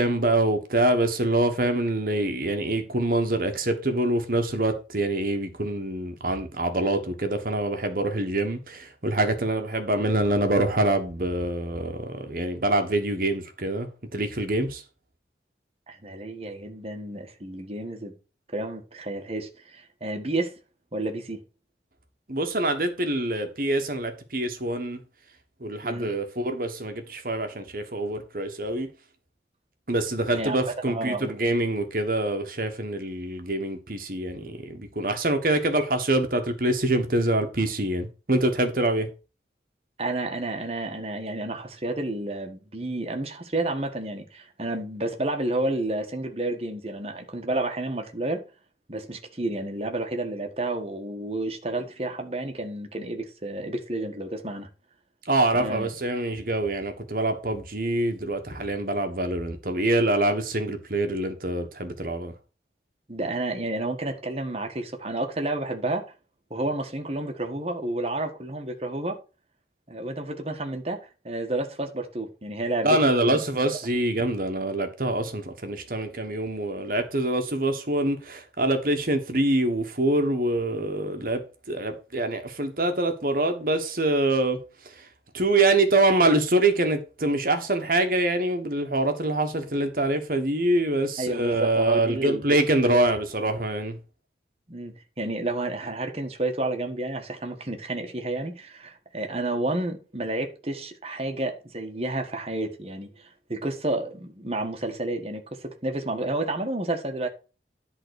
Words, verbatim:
بقى وبتاع، بس اللي هو فاهم ان يعني ايه يكون منظر اكسبتبل، وفي نفس الوقت يعني ايه بيكون عن عضلات وكده. فانا بحب اروح الجيم، والحاجات اللي انا بحب اعملها اللي انا بروح العب آه، يعني بلعب فيديو جيمز وكده. انت ليك في الجيمز؟ انا ليا جدا في الجيمز بطريقه ما تتخيلهاش. آه، بي اس ولا بي سي؟ بص انا عديت بالبي اس، انا لعبت بي اس واحد ولحد امم اربعة، بس ما جبتش خمسة عشان شايفه اوفر برايس قوي. بس هي دخلت بقى عامه في كمبيوتر اه. جيمنج وكده، شايف ان الجيمنج بي سي يعني بيكون احسن، وكده كده الحصريات بتاعت البلاي ستيشن بتنزل على البي سي يعني. وانت بتحب تلعب ايه؟ انا انا انا انا يعني انا حصريات البي مش حصريات عامه يعني. انا بس بلعب اللي هو السنجل بلاير جيمز، يعني انا كنت بلعب احيانا مالتي بلاير بس مش كتير. يعني اللعبه الوحيده اللي لعبتها و- واشتغلت فيها حبه يعني كان كان ايبكس ايبكس ليجند لو تسمع عنها. اه اعرفها، آه، بس هي مش جوي يعني. انا كنت بلعب ببجي، دلوقتي حاليا بلعب فالورنت. طب ايه الالعاب السنجل بلاير اللي انت بتحب تلعبها؟ ده انا يعني انا ممكن اتكلم معاك للصبح. انا اكتر لعبه بحبها وهو المصريين كلهم بيكرهوها والعرب كلهم بيكرهوها، آه، وانت المفروض تكون خمنتها. ذا لاست اوف اس بارت اتنين، يعني هي لا انا لعبتي ذا لاست اوف اس دي جامده، انا لعبتها اصلا، فنشتها من كام يوم. ولعبت ذا لاست اوف اس واحد على بلاي ستيشن تلاتة و4، ولعبت لعبت- يعني قفلتها ثلاث مرات بس. آه، اتنين يعني طبعا مع الستوري كانت مش احسن حاجه يعني، بالحوارات اللي حصلت اللي انت عارفها دي، بس ايوه بالظبط. هو آه، الجيم دي بلاي دي كان رائع بصراحه يعني. مم. يعني لو هن- هركن شويه على جنب يعني عشان احنا ممكن نتخانق فيها يعني. آه، انا وان ما لعبتش حاجه زيها في حياتي يعني. القصه مع مسلسلات، يعني القصه تتنافس مع، هو اتعملوا مسلسل دلوقتي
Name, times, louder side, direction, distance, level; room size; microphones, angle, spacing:
voice 1, 0.0-14.8 22.3-25.0 25.6-28.9 29.9-39.1 55.2-62.3 72.8-84.6 84.9-85.0 85.3-94.0, right 1 dB, 50° right, 1.4 m, -25 dB
voice 2, 15.9-18.1 18.5-20.5 20.9-21.4 25.8-26.1 30.3-30.6 30.9-31.4 40.0-48.4 48.9-54.7 55.5-55.9 63.1-66.1 66.5-69.2 69.9-73.4 91.2-92.4 92.8-93.0 93.4-93.5 94.7-107.3, right 2 dB, 35° right, 1.5 m, -30 dB
11.0 x 3.9 x 6.4 m
head